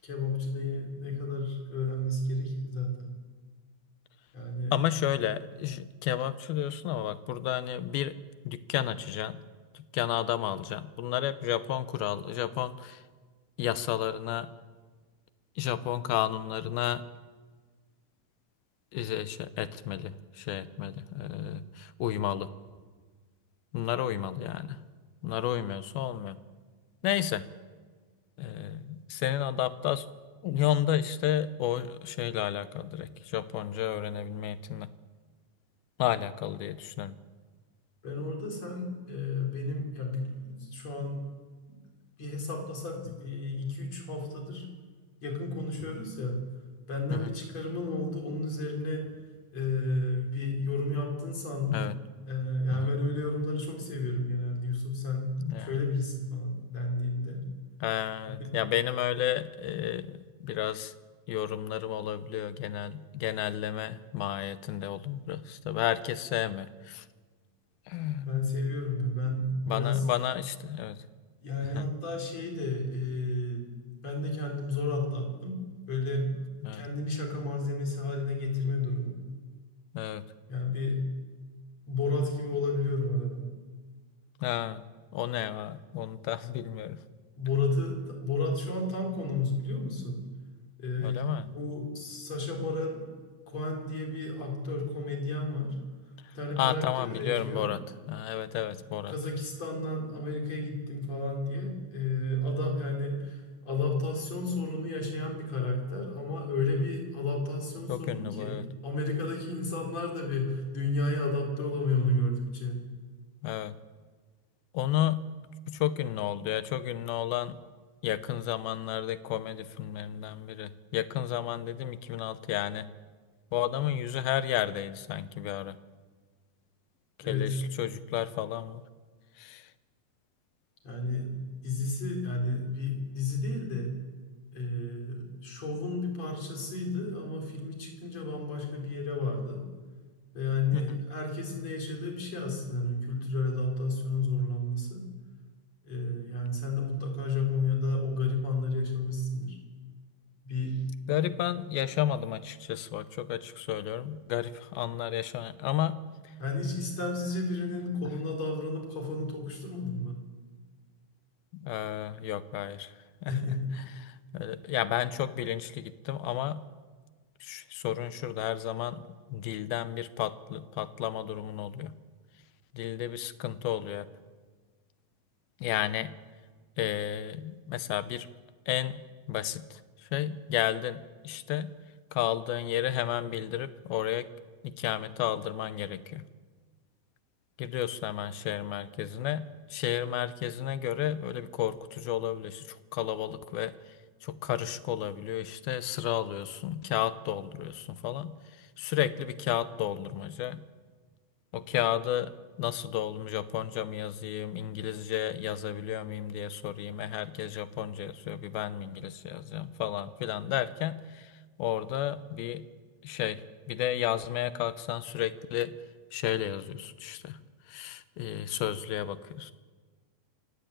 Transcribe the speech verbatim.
Kebapçıda ne kadar öğrenmesi gerekir ki zaten. Yani Ama şöyle ş- kebapçı diyorsun ama bak burada hani bir dükkan açacaksın. Dükkana adam alacaksın. Bunlar hep Japon kural, Japon yasalarına, Japon kanunlarına şey şey etmeli, şey etmeli, eee, uymalı. Bunlara uymalı yani. Bunlara uymuyorsa olmuyor. Neyse. Eee, senin adaptasyonda işte o şeyle alakalı direkt. Japonca öğrenebilme eğitimle alakalı diye düşünüyorum. ben orada sen e, benim ya bir- şu an bir hesaplasak iki üç haftadır yakın konuşuyoruz ya. Hı Benden hı. bir çıkarımın oldu. Onun üzerine e, bir yorum yaptın sandım. Evet. E, Hı yani hı. ben öyle yorumları çok seviyorum genelde. Yusuf sen Ya. şöyle birisin falan dendiğinde. Evet. Ya benim öyle e, biraz yorumlarım olabiliyor genel genelleme mahiyetinde oluyor biraz. Tabii herkes sevmiyor. Ben seviyorum ya. Ben Bana biraz bana işte evet. yani hatta şey de e, ben de kendim zor atlattım. Böyle Evet. kendini şaka malzemesi haline getirme durumu. Evet. Yani bir Borat gibi olabiliyorum arada. Ha, o ne ya? Onu da bilmiyorum. Borat'ı Borat şu an tam konumuz biliyor musun? Ee, Öyle mi? bu Sacha Baron Cohen diye bir aktör, komedyen var. Bir tane Ha karakter tamam biliyorum üretiyor. Borat. Ha, evet evet Borat. Kazakistan'dan Amerika'ya gittim falan diye. Ee, ada, yani adaptasyon sorunu yaşayan bir karakter ama öyle bir adaptasyon Çok sorunu ünlü bu ki evet. Amerika'daki insanlar da bir dünyaya adapte olamıyor onu gördükçe. Evet. Onu çok ünlü oldu ya. Çok ünlü olan yakın zamanlardaki komedi filmlerinden biri. Yakın zaman dedim iki bin altı yani. Bu adamın yüzü her yerdeydi sanki bir ara. Evet, Keleşli çocuklar falan var. yani dizisi yani bir dizi değil de e, şovun bir parçasıydı ama filmi çıkınca bambaşka bir yere vardı. Ve Hı yani hı. herkesin de yaşadığı bir şey aslında yani kültürel adaptasyonun zorlanması. E, yani sen de mutlaka Japonya'da o garip anları yaşamışsındır. Bir Gariban yaşamadım açıkçası bak çok açık söylüyorum. Garip anlar yaşa ama yani hiç istemsizce birinin koluna davranıp kafanı tokuşturmadın mı? eee, yok hayır. Öyle- ya ben çok bilinçli gittim ama ş- sorun şurada her zaman dilden bir patlı, patlama durumun oluyor. Dilde bir sıkıntı oluyor hep. Yani eee, mesela bir en basit şey geldin işte kaldığın yeri hemen bildirip oraya ikameti aldırman gerekiyor. Giriyorsun hemen şehir merkezine. Şehir merkezine göre böyle bir korkutucu olabiliyor. İşte çok kalabalık ve çok karışık olabiliyor. İşte sıra alıyorsun, kağıt dolduruyorsun falan. Sürekli bir kağıt doldurmaca. O kağıdı nasıl doldum? Japonca mı yazayım, İngilizce yazabiliyor muyum diye sorayım. E herkes Japonca yazıyor, bir ben mi İngilizce yazacağım falan filan derken orada bir şey. Bir de yazmaya kalksan sürekli şeyle yazıyorsun işte. Ee, sözlüğe bakıyorsun.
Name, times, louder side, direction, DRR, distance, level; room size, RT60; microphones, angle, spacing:
voice 1, 0.0-3.2 4.3-4.8 38.0-41.2 42.2-44.7 45.2-46.4 46.9-49.1 49.5-51.8 52.3-57.4 58.3-58.5 68.3-70.0 71.4-73.8 74.0-75.6 75.9-76.4 76.7-79.2 80.5-81.1 81.9-83.5 87.4-90.2 90.8-93.1 93.5-95.8 96.3-97.7 99.1-112.8 127.2-127.6 130.8-134.0 134.5-139.7 140.3-145.1 145.8-149.6 150.4-150.8 156.4-160.2 163.3-163.7, left 2 dB, 45° left, 2 dB, 5.0 m, -32 dB
voice 2, 4.7-8.1 8.4-9.4 9.7-13.0 13.6-14.5 15.6-17.0 18.9-22.5 23.7-24.8 25.2-26.4 27.0-27.5 28.4-30.1 30.4-34.9 36.0-37.2 43.1-43.2 45.9-46.0 47.1-47.3 51.7-52.0 52.7-52.9 55.4-55.8 57.8-60.9 61.3-67.1 67.9-68.5 69.7-71.0 71.7-71.9 76.6-76.9 79.9-80.3 84.4-84.8 85.1-87.0 91.0-91.5 96.2-97.8 98.1-99.2 107.9-108.6 113.4-113.8 114.7-115.2 115.7-117.6 118.0-122.9 123.5-125.8 127.3-128.8 129.4-129.7 140.7-141.0 151.1-156.0 161.5-162.9 163.2-163.4 163.8-166.6 167.4-169.0 169.3-171.9 172.7-174.1 175.6-176.1 176.8-178.3 178.7-181.7 182.1-184.3 184.6-186.2 187.6-194.0 194.2-200.6 201.5-212.7 213.0-213.4 213.7-215.8 216.1-217.4 217.7-219.5, left 12 dB, 85° left, 14 dB, 2.7 m, -32 dB
26.5 x 16.5 x 8.6 m, 1.4 s
omnidirectional pair, 4.2 m